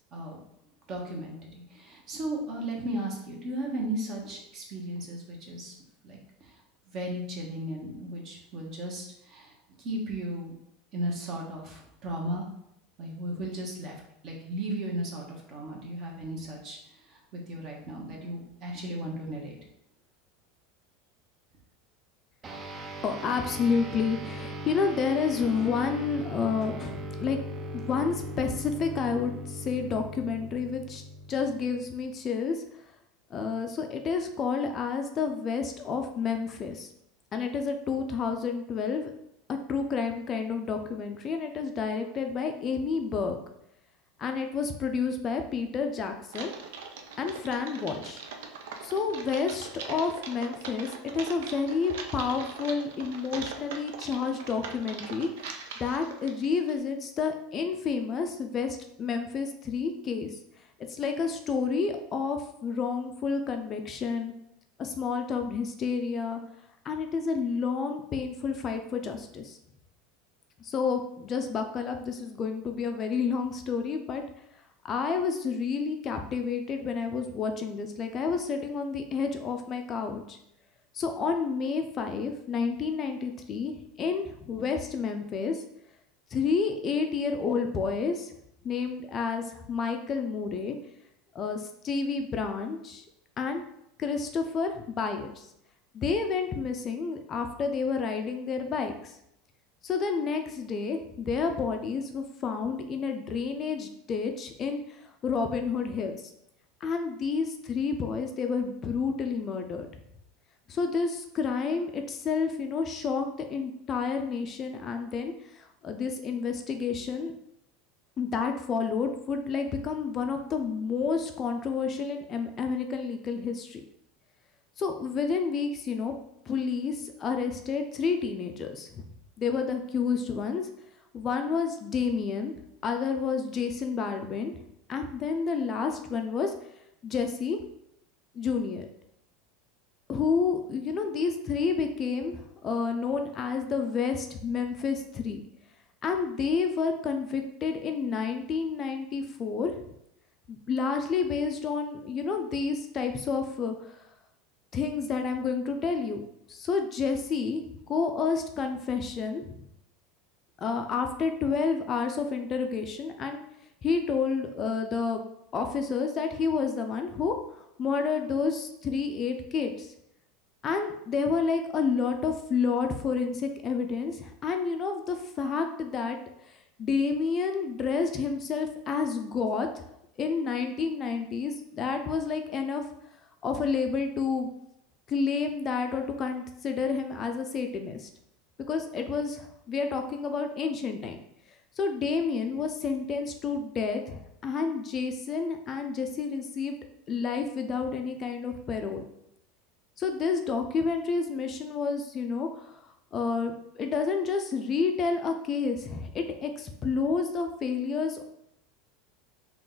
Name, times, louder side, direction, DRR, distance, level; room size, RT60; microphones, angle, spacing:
voice 1, 0.9-5.7 6.0-6.2 6.9-10.5 10.9-12.4 13.0-13.9 14.2-16.8 17.1-19.6, right 1 dB, 45° right, -1 dB, 1.1 m, -35 dB
sound 1, 22.4-32.2, right 1 dB, 25° right, 0.5 m, -39 dB
voice 2, 23.0-27.4 27.7-31.0 31.3-32.6 33.3-36.9 37.3-39.1 39.5-43.4 44.2-46.5 47.2-48.2 48.8-55.5 55.8-60.4 60.9-64.3 64.8-66.4 66.9-69.6 70.6-74.2 74.8-80.4 80.9-85.6 86.3-88.3 88.6-90.8 91.3-93.0 93.4-93.6 94.0-95.5 95.9-99.1 99.8-106.1 106.8-109.9 110.7-115.3 115.8-117.3 118.2-123.8 124.8-126.1 126.5-128.9 129.4-130.7 131.1-132.5 132.8-134.5 134.9-136.5 137.0-137.6 138.4-138.9 140.1-145.4 146.0-149.7 150.5-154.0 154.7-156.2 156.5-157.6 157.9-159.6 160.6-163.4 163.8-165.2 165.5-167.3 167.8-169.9 170.6-176.2 176.8-179.7 180.2-182.8 183.4-184.5 185.1-188.1 188.7-191.2 191.8-196.7 197.1-199.0 200.0-202.8 203.1-208.2, left 5 dB, 35° left, 5 dB, 0.4 m, -30 dB
Typing, 46.3-56.8, right 5 dB, 80° right, 0.5 m, -41 dB
3.8 x 2.4 x 3.8 m, 0.78 s
supercardioid pair, 125°, 0 cm